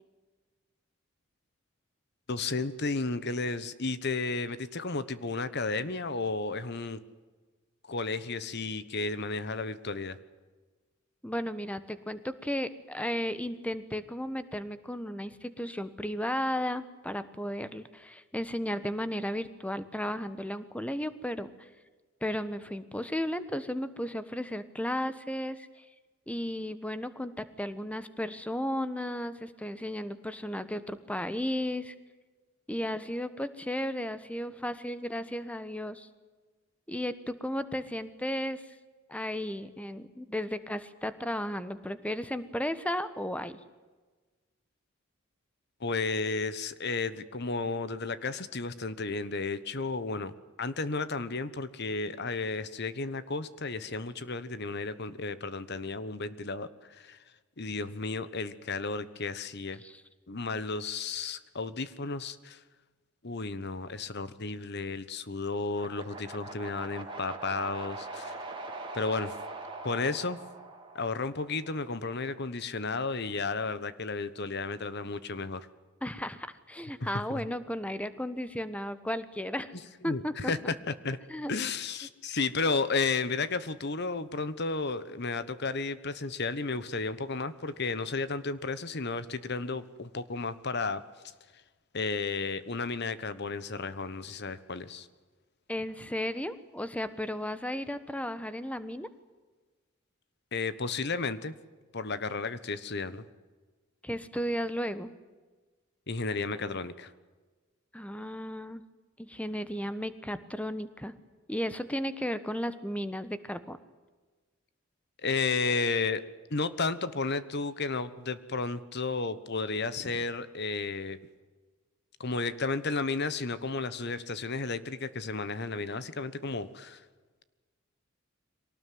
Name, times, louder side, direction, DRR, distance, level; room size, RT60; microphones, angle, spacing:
voice 1, 2.3-7.0 7.8-10.2 45.8-50.3 50.6-57.2 57.6-59.8 60.3-62.6 63.2-68.3 68.9-69.3 69.8-70.4 70.9-75.7 77.0-77.5 80.0-81.2 81.5-91.0 91.9-95.1 100.5-101.5 101.9-103.2 106.1-107.1 115.2-116.2 116.5-121.2 122.2-127.0, left 3 dB, 55° left, 14 dB, 1.2 m, -33 dB
voice 2, 11.2-21.7 22.2-25.7 26.3-31.9 32.7-36.1 36.9-38.6 39.1-43.6 59.8-60.0 76.0-79.7 80.0-80.5 81.3-81.5 95.7-99.1 104.0-105.1 107.9-108.8 109.2-111.1 111.5-113.8, equal, 5° left, 13 dB, 1.2 m, -34 dB
sound 1, 65.7-71.8, right 2 dB, 25° right, 3.1 m, -42 dB
23.5 x 18.5 x 9.4 m, 1.3 s
head